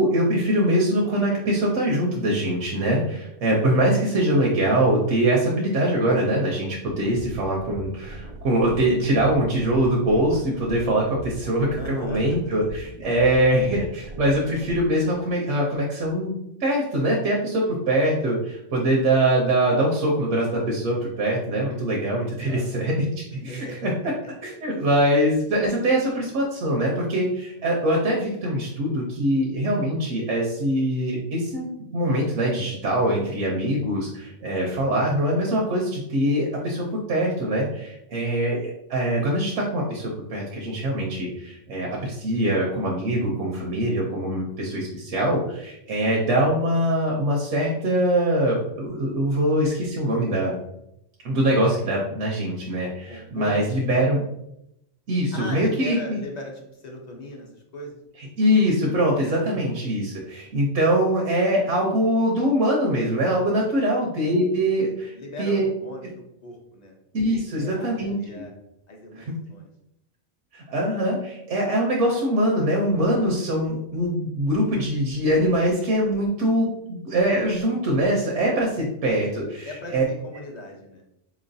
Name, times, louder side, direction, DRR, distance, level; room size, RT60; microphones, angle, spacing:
voice 1, 0.0-23.1 23.4-23.9 24.4-50.6 51.2-54.2 55.1-56.2 58.2-65.7 67.1-68.4 69.2-69.3 70.5-80.0, right 1 dB, 75° right, -2 dB, 1.0 m, -23 dB
sound 1, 6.8-14.8, right 2 dB, 60° right, 0.6 m, -40 dB
voice 2, 11.8-12.6 22.5-23.0 23.3-24.1 24.7-24.8 34.7-34.9 53.1-53.6 53.9-54.1 55.3-58.0 59.2-59.6 63.8-63.9 65.1-67.0 67.5-68.5 68.9-69.7 78.7-79.1 79.6-81.0, left 1 dB, 40° left, 1 dB, 0.7 m, -39 dB
4.2 x 3.0 x 2.6 m, 0.80 s
omnidirectional pair, 1.2 m